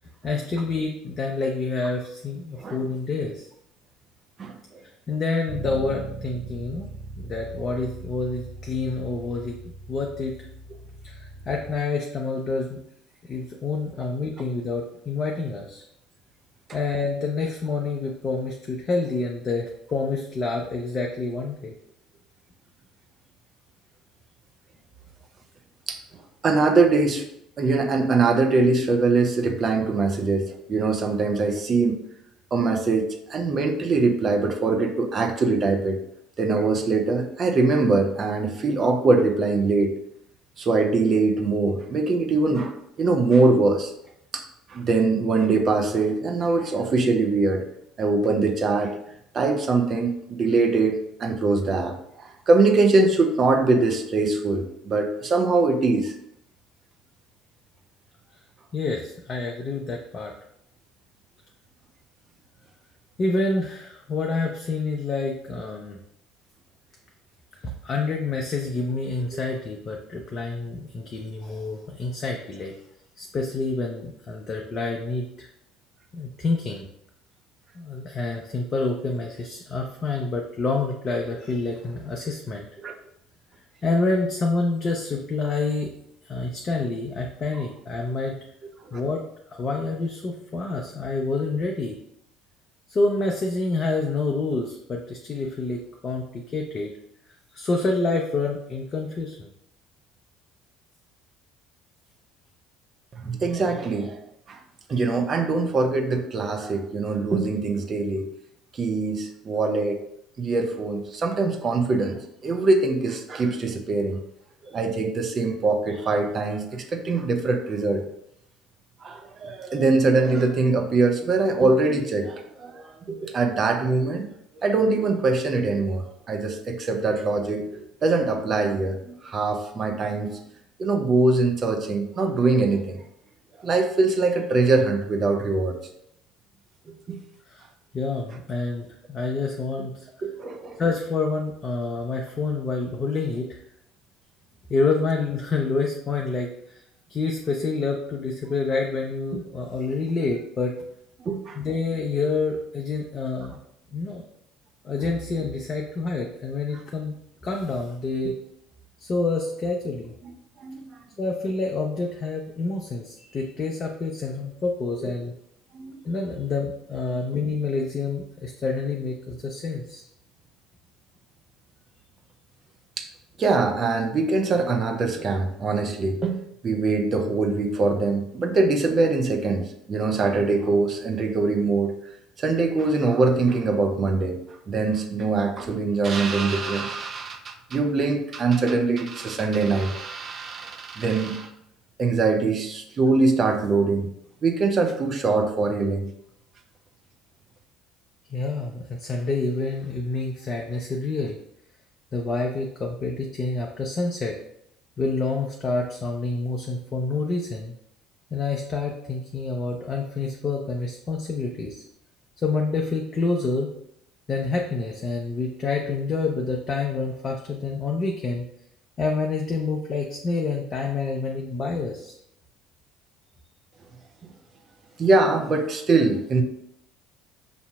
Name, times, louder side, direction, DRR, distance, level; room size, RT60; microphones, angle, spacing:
voice 1, 0.2-3.5 5.1-6.9 7.2-10.5 11.0-12.8 13.3-15.8 16.7-21.7 58.7-60.3 63.2-66.0 67.6-72.7 73.2-75.5 76.1-76.8 77.8-82.7 83.8-85.9 86.2-88.5 88.9-91.9 92.9-96.9 97.5-99.5 137.5-137.6 137.9-140.1 140.8-143.6 144.7-146.8 147.1-150.8 151.6-153.6 153.9-154.2 154.8-157.2 157.4-158.4 159.0-160.1 161.2-165.3 166.0-170.0 198.3-201.4 202.1-204.4 205.0-207.8 208.3-211.8 212.4-213.7 214.3-218.5 219.0-222.1, left 3 dB, 35° left, 1 dB, 0.5 m, -28 dB
Bass guitar, 5.5-11.7, right 3 dB, 80° right, 0.5 m, -39 dB
voice 2, 26.4-27.3 27.6-32.0 32.5-36.0 36.4-39.9 40.6-43.9 44.3-44.4 44.7-47.6 48.0-49.0 49.3-56.1 82.8-82.9 88.9-89.0 103.2-104.2 104.5-104.6 104.9-108.3 108.7-110.0 110.4-114.2 114.6-118.0 119.0-124.3 124.6-130.4 130.8-133.0 133.6-135.8 137.1-137.2 140.2-140.8 151.2-151.6 158.2-158.4 160.2-160.3 160.6-160.9 165.7-166.0 173.0-173.1 173.4-181.9 182.4-184.4 184.7-191.5 192.0-194.1 194.4-196.1 225.0-226.4, right 3 dB, 40° right, 4 dB, 0.6 m, -23 dB
5.8 x 2.7 x 2.3 m, 0.75 s
figure-of-eight pair, 60°, 0 cm